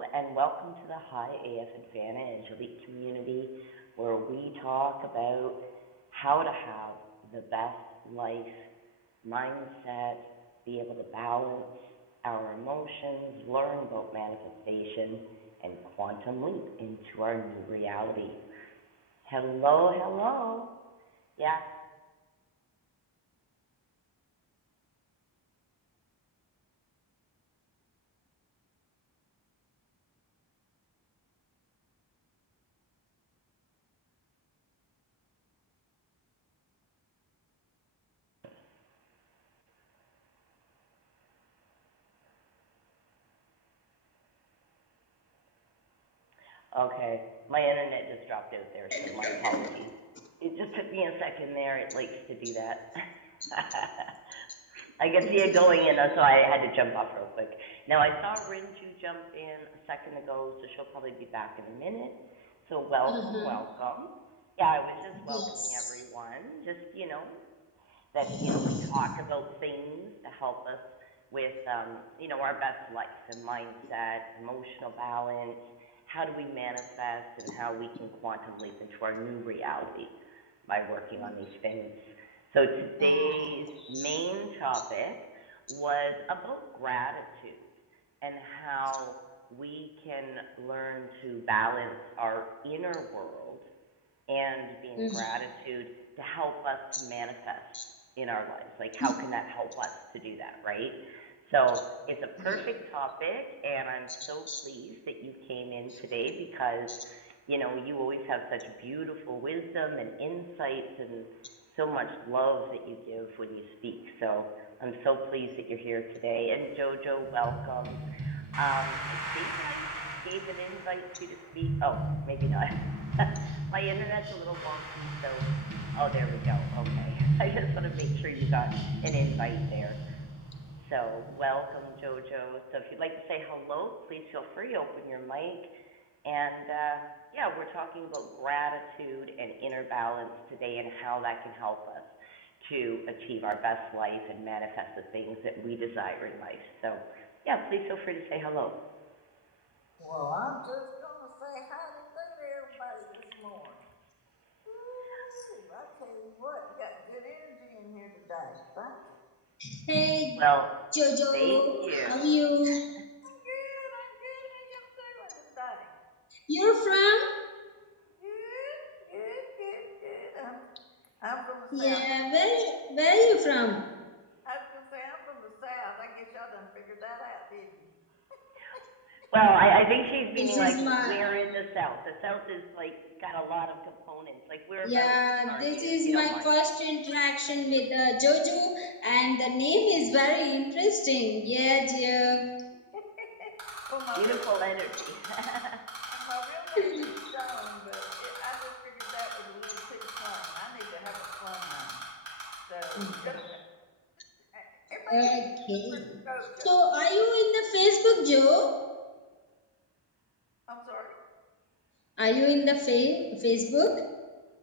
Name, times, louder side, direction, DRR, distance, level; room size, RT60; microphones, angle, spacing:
voice 1, 0.0-5.5 6.1-6.9 7.2-7.8 8.0-8.7 9.2-10.2 10.7-11.7 12.2-14.4 14.7-15.2 15.6-18.7 19.2-20.7 21.4-21.6 46.4-47.2 47.5-49.9 50.4-54.5 54.7-62.1 62.4-64.1 64.6-67.4 67.9-70.8 71.3-75.5 75.8-80.4 80.7-87.6 88.2-89.1 89.5-93.6 94.3-95.9 96.2-97.6 98.2-99.9 100.2-101.8 102.1-111.3 111.8-119.9 120.2-122.0 122.3-122.9 123.2-125.4 125.9-130.2 130.9-136.0 136.2-137.1 137.3-148.7 155.1-155.2 160.4-160.7 161.3-162.3 162.6-162.8 178.6-178.8 179.3-182.9 183.2-185.2 185.5-186.5 194.2-195.8, right 5 dB, 60° right, 8 dB, 0.6 m, -32 dB
voice 2, 48.9-49.6 55.5-55.6 63.1-63.5 65.3-65.9 68.3-68.9 83.1-83.4 83.9-84.2 95.0-95.3 97.7-97.8 99.0-99.1 102.4-102.6 104.5-104.6 159.6-160.3 160.9-162.9 166.5-167.3 171.7-173.8 180.4-181.1 184.8-192.4 196.8-197.3 203.0-203.3 205.1-206.2 206.6-208.7 212.2-214.0, left 2 dB, 25° left, 3 dB, 0.9 m, -26 dB
sound 1, 117.2-132.2, right 2 dB, 40° right, 1.3 m, -33 dB
voice 3, 150.0-153.8 154.7-159.2 159.9-160.0 163.2-165.9 168.2-170.6 171.2-172.0 174.4-177.9 178.7-178.9 192.9-194.4 196.2-197.0 197.3-202.0 202.7-203.4 204.5-204.7 204.9-205.2 205.9-206.0 206.2-206.7 210.7-211.1, left 4 dB, 75° left, 3 dB, 1.0 m, -41 dB
Typing, 193.6-195.6 195.9-196.7 197.0-198.6 199.0-199.3 199.6-202.5 202.8-203.2, right 2 dB, 85° right, 2.0 m, -38 dB
8.7 x 7.4 x 2.7 m, 1.3 s
wide cardioid pair, 45°, 47 cm